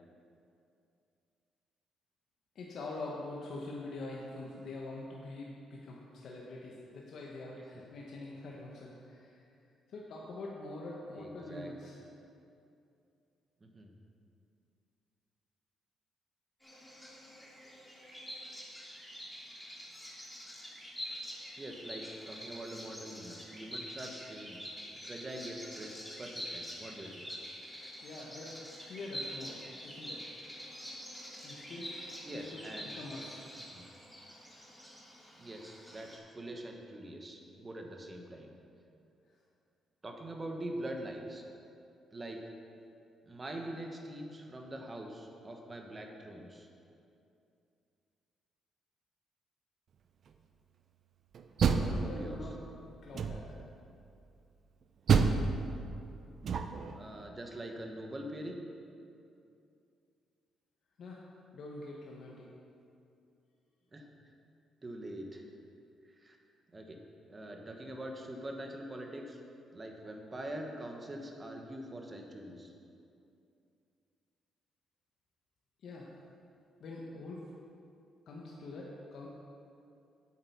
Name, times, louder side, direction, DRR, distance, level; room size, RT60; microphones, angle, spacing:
voice 1, 2.5-9.5 9.9-12.0 28.0-30.4 31.4-32.0 32.3-33.5 39.3-39.4 51.6-52.5 53.0-53.4 61.0-61.2 61.5-62.5 75.8-76.1 76.8-77.4 78.3-79.3, left 2 dB, 65° left, -3 dB, 1.3 m, -45 dB
voice 2, 11.2-11.9 13.6-13.9 21.6-27.2 32.2-33.2 33.7-33.8 35.4-38.5 40.0-41.4 42.1-42.5 43.2-46.7 51.7-52.4 56.9-58.6 63.9-64.1 64.8-65.4 66.0-66.4 66.7-67.0 67.3-69.4 69.7-72.7, right 1 dB, 25° right, 2 dB, 1.3 m, -44 dB
Bird vocalization bird call bird song, 16.6-36.2, equal, 5° left, 2.7 m, -46 dB
Door, 51.3-52.6 53.1-53.7 55.1-57.0, right 5 dB, 55° right, 0.6 m, -29 dB
8.8 x 7.9 x 5.8 m, 2.6 s
cardioid pair, 90°, 0 cm